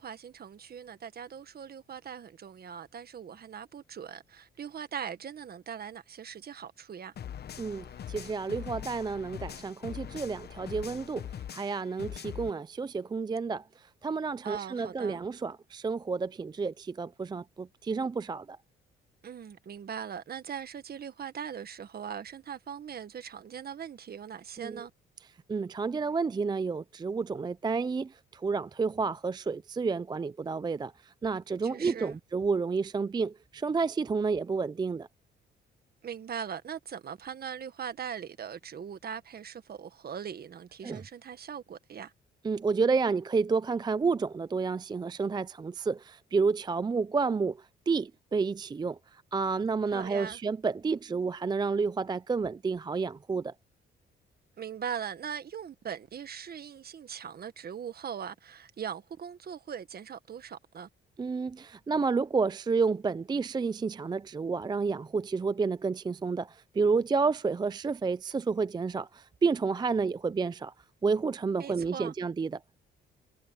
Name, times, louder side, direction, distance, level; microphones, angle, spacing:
voice 1, 0.0-7.1 14.4-15.2 19.2-24.9 31.6-32.2 36.0-42.1 49.9-50.4 54.6-60.9 71.6-72.1, right 8 dB, 50° right, 1.6 m, -40 dB
sound 1, 7.2-12.5, left 9 dB, 55° left, 1.1 m, -42 dB
voice 2, 7.6-13.6 14.0-18.6 24.6-24.8 25.5-35.1 40.8-41.0 42.4-53.5 61.2-70.7 71.0-72.6, right 4 dB, 20° right, 0.4 m, -30 dB
cardioid pair, 90°, 20 cm